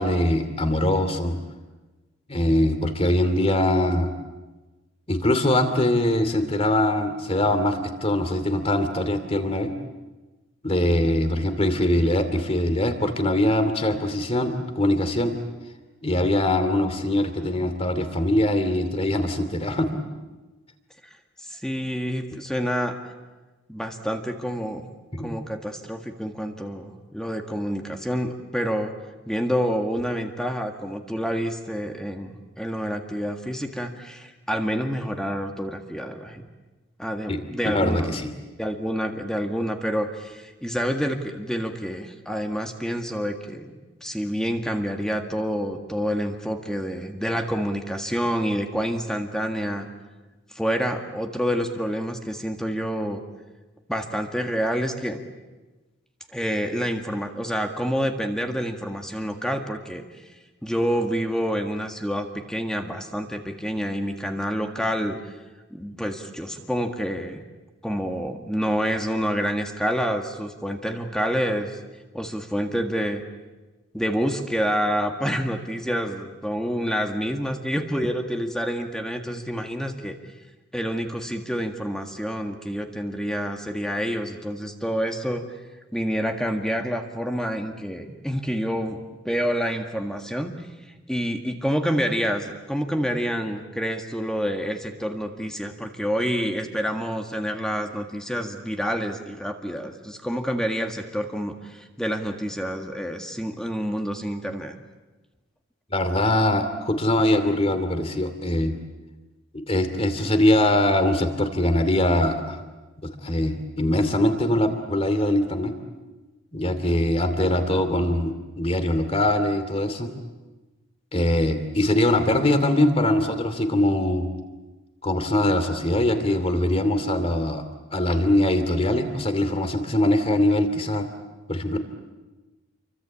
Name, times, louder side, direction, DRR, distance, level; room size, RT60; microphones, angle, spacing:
voice 1, 0.0-1.4 2.3-4.1 5.1-9.7 10.6-15.3 16.0-20.0 25.1-25.3 37.3-37.4 37.6-38.3 105.9-108.7 109.5-112.6 113.0-115.7 116.5-120.1 121.1-124.3 125.0-127.6 127.9-131.1 131.5-131.8, left 1 dB, 30° left, 9 dB, 2.6 m, -22 dB
voice 2, 21.4-23.0 23.7-24.9 25.2-28.9 29.3-36.4 37.0-38.2 38.6-49.9 50.5-53.2 53.9-55.2 56.3-65.4 65.7-67.4 67.8-71.8 72.1-73.2 73.9-80.2 80.7-85.6 85.9-89.0 89.2-104.8, equal, 5° left, 4 dB, 1.7 m, -28 dB
29.0 x 24.0 x 8.6 m, 1.2 s
head